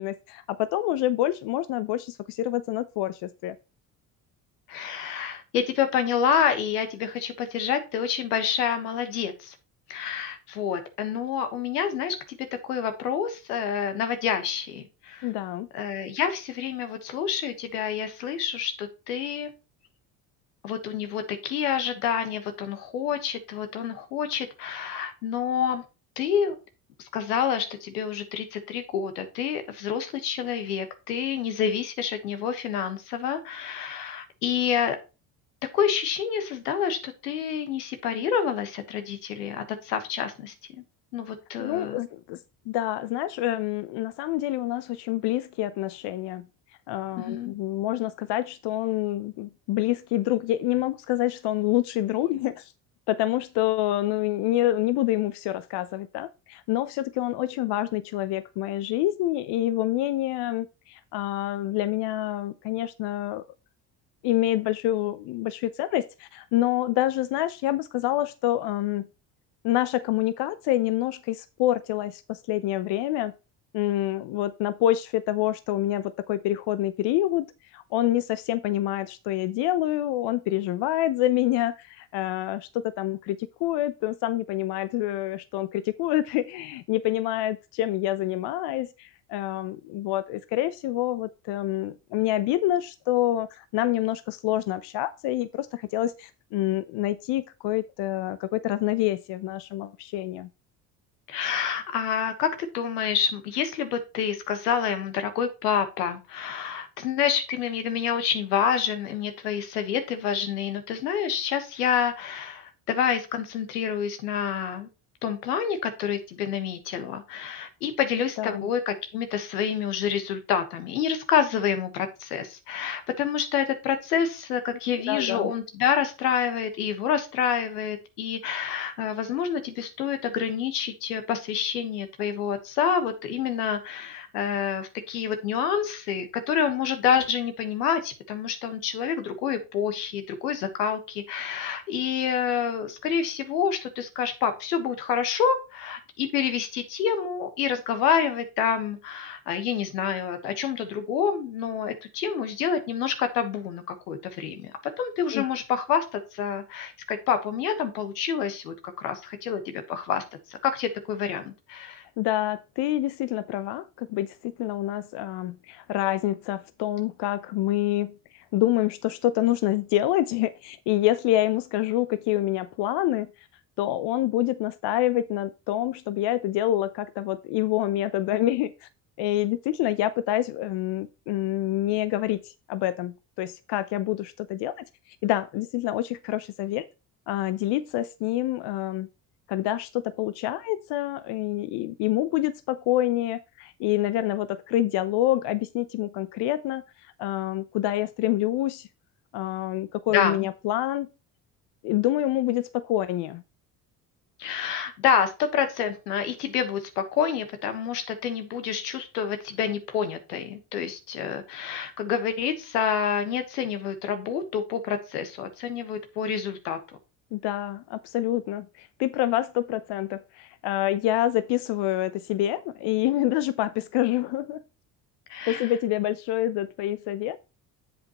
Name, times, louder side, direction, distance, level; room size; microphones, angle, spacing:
voice 1, 0.0-3.6 15.2-15.7 41.6-42.4 42.7-46.5 46.9-52.7 53.1-63.4 64.2-69.1 69.6-73.3 73.7-77.5 77.7-100.5 118.4-118.7 125.1-125.5 155.3-155.4 162.2-173.3 173.8-178.9 179.2-184.8 185.2-186.9 187.3-189.1 189.5-196.8 197.2-198.9 199.3-201.1 201.8-203.4 217.3-224.6 225.5-227.4, left 14 dB, 60° left, 0.7 m, -27 dB
voice 2, 4.7-9.5 9.9-12.4 12.6-15.3 15.7-19.5 20.6-25.8 26.2-26.6 27.0-35.0 35.7-40.8 41.1-42.0 47.2-47.5 101.3-114.9 115.2-162.0 200.1-200.5 204.4-216.8 225.3-225.7, left 8 dB, 90° left, 1.4 m, -28 dB
7.8 x 7.6 x 3.0 m
hypercardioid pair, 65°, 46 cm